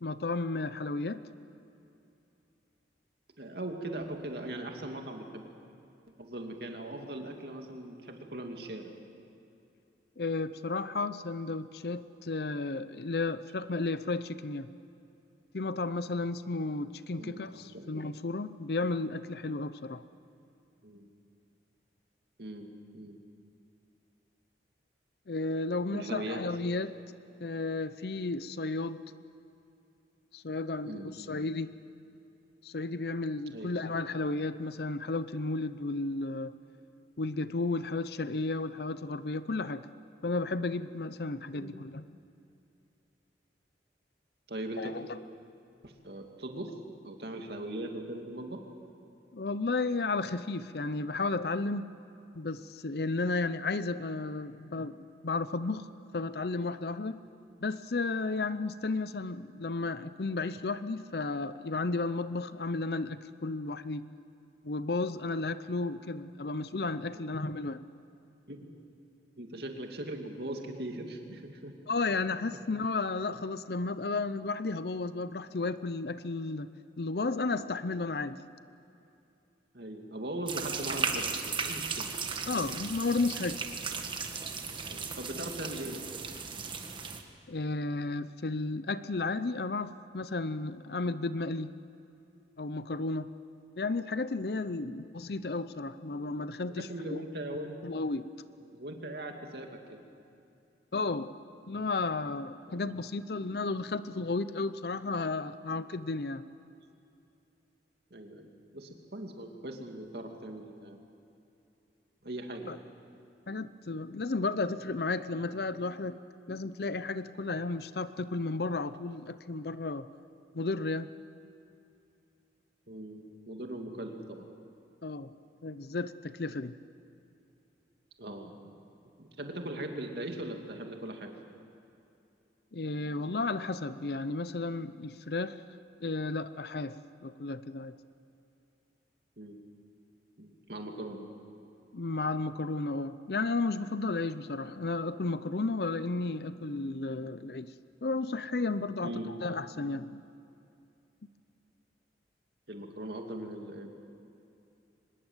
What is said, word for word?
مطاعم حلويات. او كده او كده، يعني احسن مطعم بتحبه، افضل مكان او افضل اكله مثلا بتحب تاكلها من الشارع. آه، بصراحة سندوتشات آه، اللي هي فراخ مقلية فرايد تشيكن يعني. في مطعم مثلا اسمه تشيكن كيكرز في المنصورة بيعمل أكل حلو أوي بصراحة. امم آه، لو مثلا حلويات. حلويات، آه، في الصياد. الصياد عند امم الصعيدي. الصعيدي بيعمل كل ايوه. أنواع الحلويات، مثلا حلاوة المولد وال والجاتو والحلويات الشرقية والحلويات الغربية كل حاجة. فأنا بحب أجيب مثلا الحاجات دي كلها. طيب انت بتعرف آه، تطبخ او تعمل حلويات وكده في المطبخ؟ والله على خفيف يعني بحاول أتعلم. بس إن أنا يعني عايز أبقى ب- بعرف أطبخ فبتعلم واحدة واحدة. بس آه، يعني مستني مثلا لما أكون بعيش لوحدي فيبقى عندي بقى المطبخ أعمل أنا الأكل كله لوحدي. وباظ أنا اللي هاكله كده أبقى مسؤول عن الأكل اللي أنا هعمله يعني. انت شكلك شكلك بتبوظ كتير. اه يعني حاسس ان هو لا خلاص لما ابقى بقى لوحدي هبوظ بقى براحتي واكل الاكل اللي باظ انا استحمله انا عادي. ايوه، ابوظ لحد ما اعرف اكل. اه ما ورنيش حاجه. طب بتعرف تعمل ايه؟ آه في الاكل العادي انا بعرف مثلا اعمل بيض مقلي او مكرونه. يعني الحاجات اللي هي البسيطه قوي بصراحه ما, ما دخلتش في يعني وانت في الغويط. وانت قاعد في سقفك كده. اه اللي هو حاجات بسيطه لان انا لو دخلت في الغويط قوي بصراحه هعك الدنيا يعني. ايوه ايوه، بس كويس برضه، كويس انك بتعرف تعمل آه، اي حاجه يعني. حاجات لازم برضه هتفرق معاك لما تبقى قاعد لوحدك. لازم تلاقي حاجة تاكلها يعني مش هتعرف تاكل من بره على طول الأكل من بره مضر يعني. مم. مضر ومكلف طبعا. اه بالذات التكلفة دي. اه، بتحب تاكل الحاجات بالعيش ولا بتحب تاكلها حاف؟ إيه والله على حسب يعني مثلا الفراخ. إيه لا أحاف باكلها كده عادي. مم. مع المكرونه. مع المكرونة اه يعني أنا مش بفضل العيش بصراحة أنا أكل مكرونة ولا إني أكل آه، العيش وصحيا برضه أعتقد مم. ده أحسن يعني. المكرونه افضل من ال...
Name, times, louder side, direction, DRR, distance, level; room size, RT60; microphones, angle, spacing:
voice 1, 0.0-1.2 10.2-14.7 15.5-20.0 25.3-27.0 27.4-29.0 30.3-31.7 32.6-36.5 37.2-39.9 40.2-42.0 44.8-45.2 49.3-51.9 52.3-55.9 56.1-57.2 57.6-64.1 64.6-67.8 71.9-76.7 77.0-78.4 82.5-83.6 87.5-91.7 92.6-93.3 93.8-97.2 97.8-98.2 100.9-101.3 101.7-106.4 112.7-112.8 113.5-116.2 116.5-120.1 120.5-121.1 125.0-125.3 125.6-126.7 132.7-135.6 136.0-138.0 141.9-147.7 148.0-150.2, left 3 dB, 60° left, 14 dB, 0.6 m, -33 dB
voice 2, 3.4-5.5 6.2-8.9 17.2-17.9 20.8-21.1 22.4-22.7 22.9-23.2 25.9-26.4 30.8-31.1 33.5-33.7 41.5-42.2 44.5-45.0 45.8-46.7 47.0-48.6 67.1-67.3 68.5-68.7 69.4-71.7 79.7-82.1 82.6-82.7 84.9-86.1 94.8-95.0 96.7-97.8 98.6-100.0 102.7-102.9 108.1-111.0 112.2-112.8 122.9-124.5 128.2-128.7 129.2-131.3 139.4-139.6 140.4-141.2 149.0-149.3 152.7-153.9, right 1 dB, 65° right, 3 dB, 2.5 m, -40 dB
sound 1, 80.5-87.2, right 5 dB, 25° right, 1.5 m, -36 dB
24.5 x 20.5 x 8.0 m, 2.7 s
head